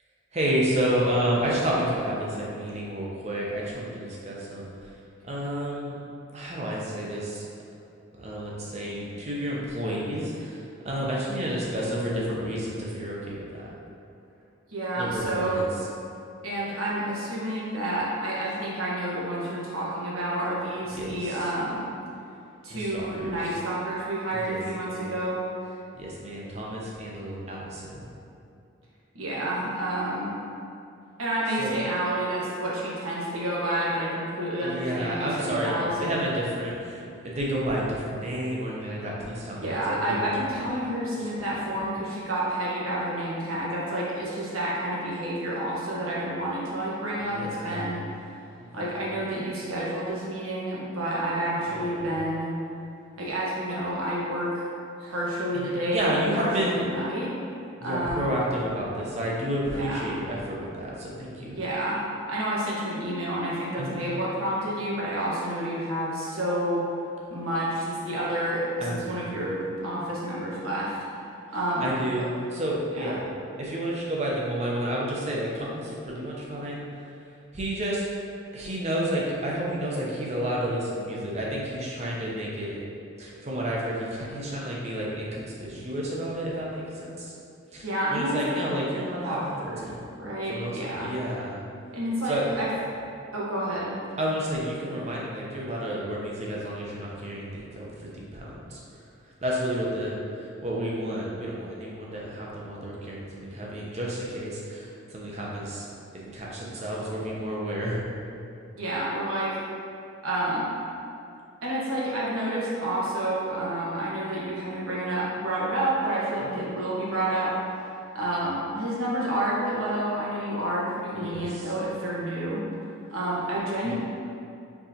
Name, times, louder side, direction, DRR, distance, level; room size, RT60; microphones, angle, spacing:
voice 1, 0.3-4.9 5.2-6.0 6.3-7.4 8.2-13.7 15.0-15.6 20.9-21.4 22.7-23.4 24.3-25.1 25.9-28.0 31.6-31.7 34.6-37.0 37.3-40.3 41.3-41.4 47.2-48.0 48.6-48.7 51.7-51.8 55.5-56.8 57.8-61.6 63.8-64.2 68.8-69.4 71.8-73.2 73.6-76.8 77.5-78.1 78.5-82.8 83.2-87.3 87.7-90.0 90.5-91.6 92.2-92.6 94.2-98.8 99.4-105.9 106.2-108.0 116.4-116.7 121.1-121.7 123.8-123.9, equal, 30° right, -4 dB, 0.6 m, -31 dB
voice 2, 14.7-15.6 16.4-21.9 22.6-25.4 29.1-30.4 31.2-36.3 39.5-48.3 48.7-52.5 53.2-54.6 55.0-57.3 57.8-58.3 59.7-60.1 61.5-62.0 62.3-66.8 67.3-71.0 71.5-72.2 72.9-73.2 87.8-88.6 89.2-89.9 90.2-91.1 91.9-92.7 93.3-93.9 108.7-109.6 110.2-110.7 111.6-122.6 123.1-123.9, right 1 dB, 85° right, -6 dB, 1.1 m, -29 dB
4.7 x 3.8 x 2.8 m, 2.6 s
head